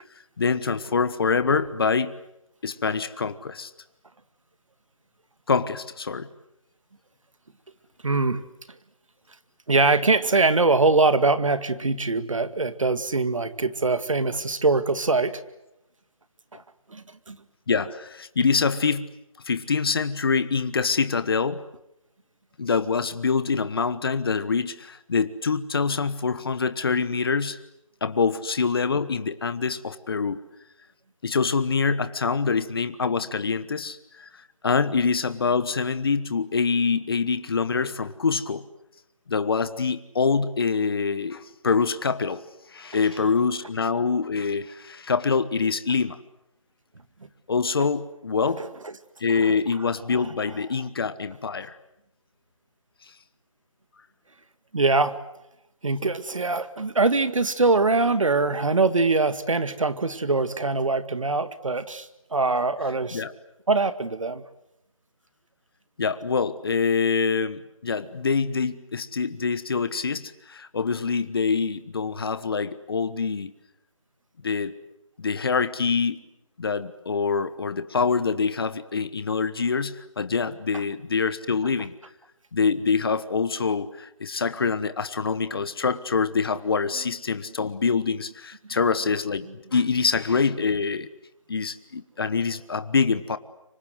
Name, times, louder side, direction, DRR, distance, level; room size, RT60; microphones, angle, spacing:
voice 1, 0.4-2.1 2.6-3.7 5.5-6.3 17.7-19.1 19.4-21.7 22.6-27.6 28.0-30.4 31.2-34.3 34.6-38.7 39.3-42.4 42.7-46.2 47.5-48.6 49.2-51.8 63.1-63.3 66.0-73.5 74.4-74.8 75.2-76.2 76.6-81.9 82.5-91.1 91.5-93.4, left 5 dB, 45° left, 13 dB, 1.4 m, -25 dB
voice 2, 8.0-8.4 9.7-15.4 16.9-17.4 48.8-48.9 54.7-55.2 55.8-63.2 63.7-64.4, right 3 dB, 70° right, 12 dB, 2.1 m, -23 dB
28.5 x 25.5 x 8.1 m, 0.85 s
figure-of-eight pair, 165°, 17 cm